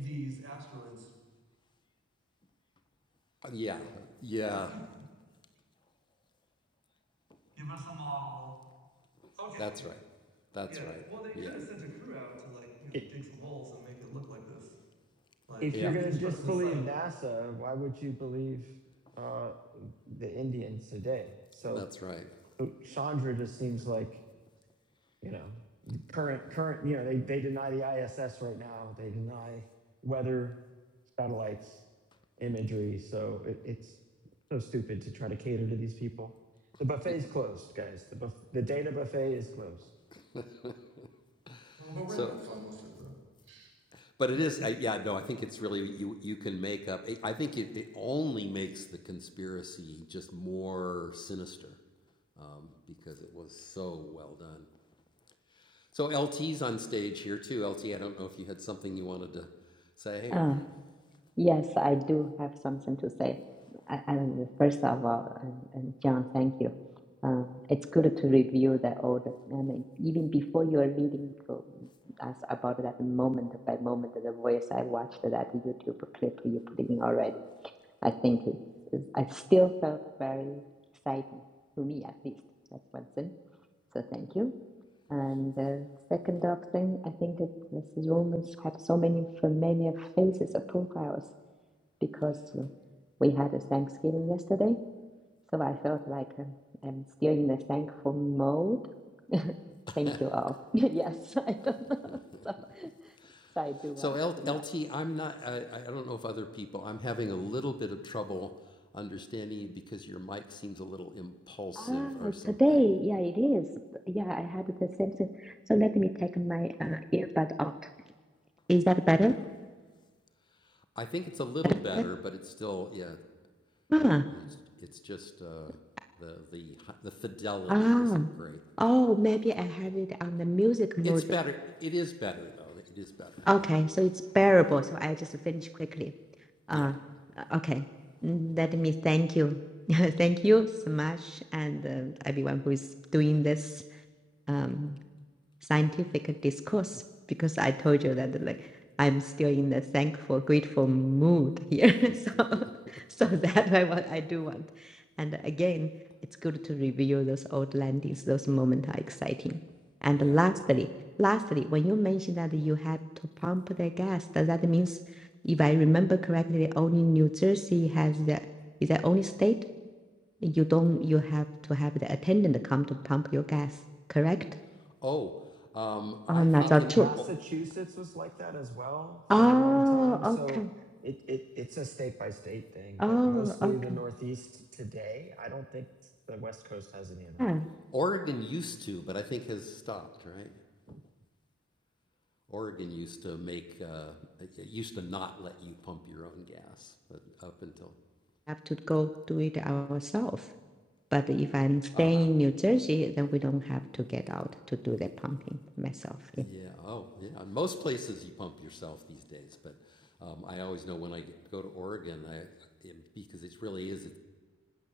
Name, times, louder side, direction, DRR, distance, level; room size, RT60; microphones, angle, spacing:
voice 1, 0.0-1.0 4.5-4.6 7.6-8.5 9.4-9.9 10.7-14.7 15.5-16.8 23.1-23.3 23.6-23.9 41.8-43.2 43.5-43.7, right 1 dB, 60° right, 1 dB, 7.2 m, -42 dB
voice 2, 3.4-3.8 4.2-4.7 9.2-9.3 9.6-10.0 10.5-11.0 11.3-11.6 15.7-15.9 21.7-22.4 40.1-41.1 41.5-42.3 43.9-51.8 52.4-54.7 55.5-59.5 59.7-60.6 99.9-100.3 102.1-102.5 103.2-103.6 104.0-112.8 119.2-119.3 120.6-123.2 124.3-124.4 124.8-125.8 126.2-128.1 128.4-128.6 131.0-133.5 136.7-136.9 160.1-160.4 175.0-177.2 187.9-190.5 192.5-197.9 201.9-202.3 206.4-212.6 212.8-214.2, left 1 dB, 20° left, 11 dB, 1.2 m, -38 dB
voice 3, 15.6-18.8 19.2-21.8 22.6-24.2 25.2-29.6 30.0-30.5 31.2-31.8 32.4-34.0 34.5-36.3 36.8-39.9 176.6-180.6 181.0-187.5 190.9-191.0, right 2 dB, 35° right, 11 dB, 0.9 m, -36 dB
voice 4, 60.3-60.6 61.4-63.4 63.9-66.7 67.2-71.9 72.2-75.7 76.2-77.3 78.0-78.6 78.9-80.6 81.1-81.4 81.8-82.3 82.9-83.3 83.9-84.5 85.1-91.2 92.0-92.7 93.2-94.8 95.5-96.5 96.8-98.8 99.3-99.5 100.0-102.0 102.4-102.9 103.6-104.1 111.8-112.3 112.6-113.7 114.1-117.7 118.7-119.3 123.9-124.3 127.7-128.3 128.8-131.2 133.5-136.1 136.7-137.0 137.4-137.8 138.2-139.6 139.9-142.9 143.1-143.8 144.5-145.0 145.7-147.0 147.3-148.7 149.0-152.6 152.9-155.9 156.4-159.6 160.0-160.9 161.2-163.0 163.4-168.4 168.8-169.6 170.4-173.8 174.1-174.5 176.3-177.1 179.3-180.7 183.0-184.0 187.4-187.7 198.5-200.5 201.1-206.5, equal, 5° right, 9 dB, 0.7 m, -28 dB
25.5 x 19.5 x 7.8 m, 1.4 s
head